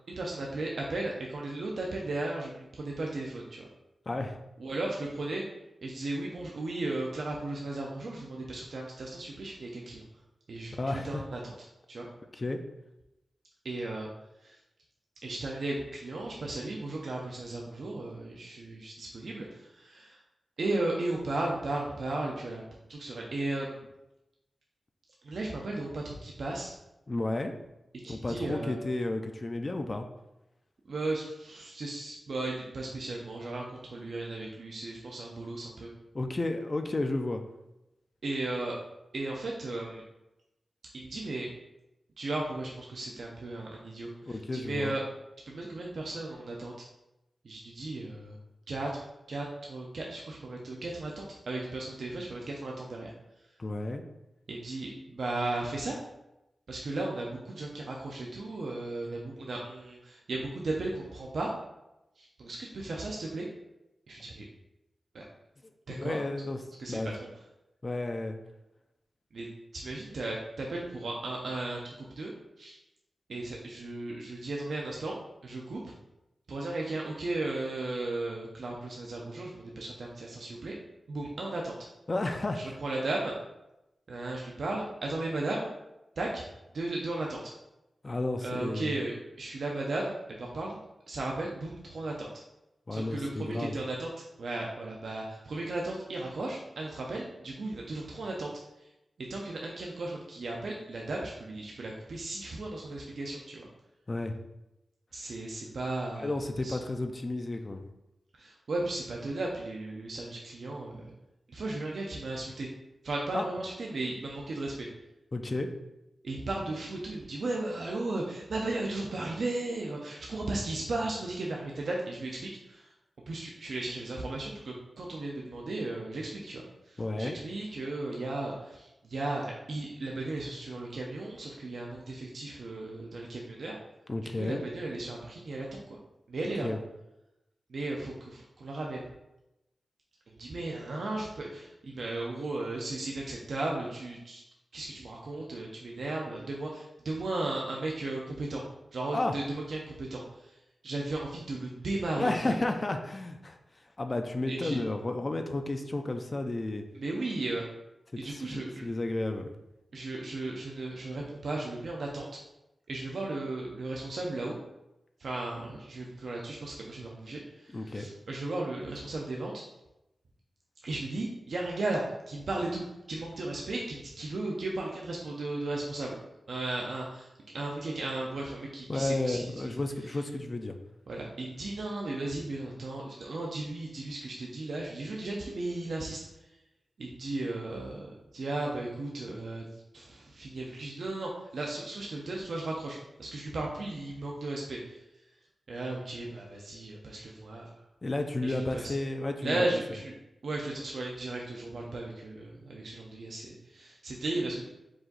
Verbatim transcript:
une personne appelait, appelle, et quand l'autre appelle derrière, je ne prenais pas le téléphone, tu vois. Ah ouais. Ou alors je le prenais et je disais oui, bon, oui, euh, Clara Polo-Saint-Nazaire, bonjour, je vous demandais pas sur un petit instant, s'il vous plaît, je finis avec un client. Et je fais ah. putain d'attente, tu vois. Ok. Et, euh, et je terminais avec le client, je passe à lui, bonjour Clara Polo-Saint-Nazaire, bonjour, euh, je, suis, je suis disponible. Et, euh, et on parle, on parle, on parle, et puis voilà, le truc se règle. Et euh, là, je me rappelle de mon patron qui passe. Ouais. Et Ton patron dit, euh, qui était, euh, que tu aimais bien ou pas? Bah, c'est, bah, il n'est pas spécialement, j'ai rien contre lui, rien avec lui, c'est, je pense que c'est un bolos un peu. Ok, ok, je vois. Et, euh, et en fait, euh, il me dit, mais tu vois, pourquoi je pense que c'était un peu un, un idiot. Ok, il dit, je mais vois. Euh, tu peux mettre combien de personnes en attente? Et je lui dis, euh, quatre, quatre, quatre, je crois que je peux mettre quatre en attente. Avec une personne au téléphone, je peux mettre quatre en attente derrière. Ouais. Et il me dit, bah, fais ça. Parce que là, on a beaucoup de gens qui raccrochent et tout. Euh, on a beaucoup, on a, il y a beaucoup d'appels qu'on ne prend pas. Donc, est-ce que tu peux faire ça, s'il te plaît? Et je lui dis, bah, d'accord, ouais, non, parce que c'est bah, le patron. Ouais. Mais t'imagines, t'appelles pour un, un, un truc coupe deux. Et ça, je, je dis, attendez un instant, je coupe. Pour dire à quelqu'un, ok, euh, Clara Polo-Saint-Nazaire, bonjour, je peux dépêcher un petit instant, s'il vous plaît. Boum, un en attente. Je prends la dame, hein, je lui parle. Attendez, madame, tac, deux, deux en attente. Ah non, c'est... Euh, ok, euh, je suis là, madame, elle me reparle, ça rappelle, boum, trois en attente. Ouais, sauf que le premier grave. qui était en attente, ouais, voilà, bah, premier qui est en attente, il raccroche, un autre appel, du coup, il y en a toujours trois en attente. Et tant qu'il y en a un qui raccroche, l'autre qui appelle, la dame, je peux, lui, je peux la couper six fois dans son explication, tu vois. Ouais. C'est, c'est pas. Ah non, c'était pas très optimisé, quoi. Ouais, puis c'est pas tenable, le, le service client. Euh... Une fois, j'ai vu un gars qui m'a insulté. Enfin, pas vraiment insulté, mais il m'a manqué de respect. Ok. Et il parle de fou et tout, il me dit, ouais, ouais allô, euh, ma bagnole est toujours pas arrivée, euh, je comprends pas ce qui se passe, on dit qu'elle va arriver ta date, et je lui explique. En plus, je suis allé chercher des informations pour que quand on vient de me demander, euh, j'explique, tu vois. Ouais. J'explique qu'il euh, y a. Il y a il, la bagnole est sur le camion, sauf qu'il y a un manque d'effectifs euh, dans les camionneurs. Ok. La bagnole elle est sur un parking et elle attend quoi. Mais elle est là. Okay. Mais il euh, faut, faut qu'on la ramène. Il me dit mais hein, je peux. Il m'a en gros euh, c'est, c'est inacceptable. Tu, tu, qu'est-ce que tu me racontes? Tu m'énerves. Donne-moi, donne-moi un, un mec euh, compétent. Genre ah. de, donne-moi quelqu'un compétent. J'avais envie de le démarrer. Ah bah tu m'étonnes. Re- remettre en question comme ça des. Mais oui. Euh, C'est, et du coup, je, c'est désagréable. Je, je, je, ne, je ne réponds pas, je le mets en attente. Et je vais voir le, le responsable là-haut. Enfin, je vais conclure là-dessus, je pense que je vais me bouger. Okay. Je vais voir le, le responsable des ventes. Et je lui dis, il y a un gars là qui me parle et tout, qui manque de respect, qui, qui, veut, qui veut parler de, de, de responsable. Un, un, un, un, un, bref, un mec qui, qui ouais, sait aussi. Je vois, ce que, je vois ce que tu veux dire. Voilà. Et il me dit, non, mais vas-y, mais attends. Non, dis-lui, dis-lui ce que je t'ai dit là. Je lui dis, je l'ai déjà dit, mais il insiste. Il te dit, euh, dit ah bah écoute, euh, finis avec lui. Non, non, non, là soit, soit je te le donne, soit je raccroche. Parce que je lui parle plus, il manque de respect. Et là, ok, bah vas-y, passe-le moi. Et là, tu et lui as passé. Ouais, tu là, je, je, ouais, je le tire sur la ligne directe, je ne parle pas avec, euh, avec ce genre de gars. C'est, c'est terrible parce que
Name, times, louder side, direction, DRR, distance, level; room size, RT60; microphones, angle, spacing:
voice 1, 0.1-3.7 4.6-5.4 5.8-10.0 10.5-10.7 11.0-11.5 11.9-12.0 13.6-14.1 14.4-14.6 15.2-20.2 20.6-22.6 22.9-23.7 25.2-26.7 28.0-28.8 30.9-35.9 38.2-38.7 39.1-40.0 40.9-41.5 42.2-45.0 45.5-46.7 47.4-48.4 48.7-49.0 49.3-53.1 54.5-56.0 56.7-61.5 62.2-63.5 64.1-64.4 65.1-65.2 65.9-66.2 66.8-67.0 69.3-69.5 69.7-72.3 72.6-72.8 73.3-75.2 75.4-75.9 76.5-80.7 81.1-81.7 82.6-83.3 84.1-85.7 86.2-86.4 86.7-87.4 88.4-90.8 91.1-92.3 92.9-94.1 94.4-98.5 99.3-103.7 105.1-106.3 106.6-106.8 108.4-111.1 111.5-112.7 113.0-114.7 116.2-122.9 123.3-126.6 126.9-133.7 134.4-136.0 136.3-136.7 137.7-139.1 140.4-144.4 144.7-148.6 148.9-150.2 150.8-152.6 154.5-154.8 156.9-157.6 158.2-158.9 159.9-162.3 162.9-164.6 165.2-169.6 170.8-176.2 176.5-177.3 177.5-179.5 181.1-186.2 187.0-189.7 189.9-195.0 195.7-197.7 198.4-198.9 199.4-200.1 200.4-204.6, right 2 dB, 75° right, -2 dB, 0.6 m, -35 dB
voice 2, 4.1-4.4 10.7-11.3 12.3-12.6 27.1-27.5 28.0-30.1 36.1-37.4 44.3-45.0 53.6-54.0 65.9-66.6 66.9-67.1 67.8-68.4 82.1-82.8 88.0-89.0 92.9-93.8 104.1-104.3 106.2-107.8 113.3-113.5 115.3-115.7 127.0-127.4 134.1-134.6 136.6-136.8 149.1-149.4 152.2-153.6 154.0-156.8 158.2-159.5 167.7-168.1 178.9-180.8 198.0-199.7, left 2 dB, 35° left, 5 dB, 0.4 m, -32 dB
4.7 x 2.5 x 3.9 m, 0.91 s
wide cardioid pair, 105°, 0 cm